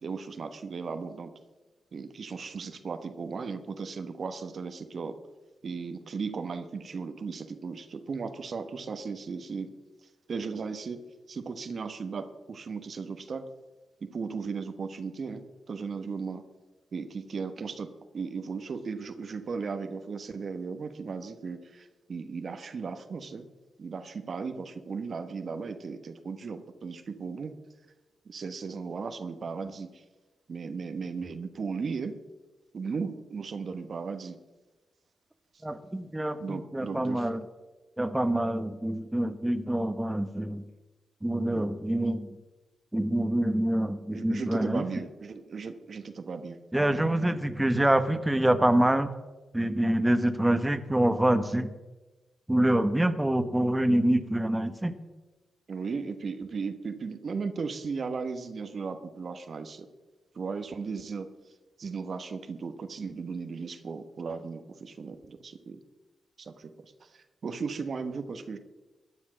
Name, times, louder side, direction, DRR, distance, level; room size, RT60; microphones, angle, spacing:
voice 1, 0.0-1.3 1.9-5.2 5.6-9.7 10.3-11.0 11.3-13.4 14.0-16.4 16.9-23.5 23.8-27.6 28.2-30.0 30.5-32.2 32.7-34.4 36.4-37.3 41.5-41.7 42.0-42.1 44.1-46.6 55.7-59.9 60.3-61.3 61.8-65.8 66.4-68.6, right 5 dB, 60° right, 8 dB, 1.2 m, -36 dB
voice 2, 35.6-37.4 38.0-40.6 41.2-42.3 42.9-44.8 46.7-49.1 49.5-51.7 52.5-55.0, right 1 dB, 15° right, 9 dB, 1.3 m, -26 dB
15.0 x 9.8 x 6.3 m, 1.2 s
supercardioid pair, 40°, 0 cm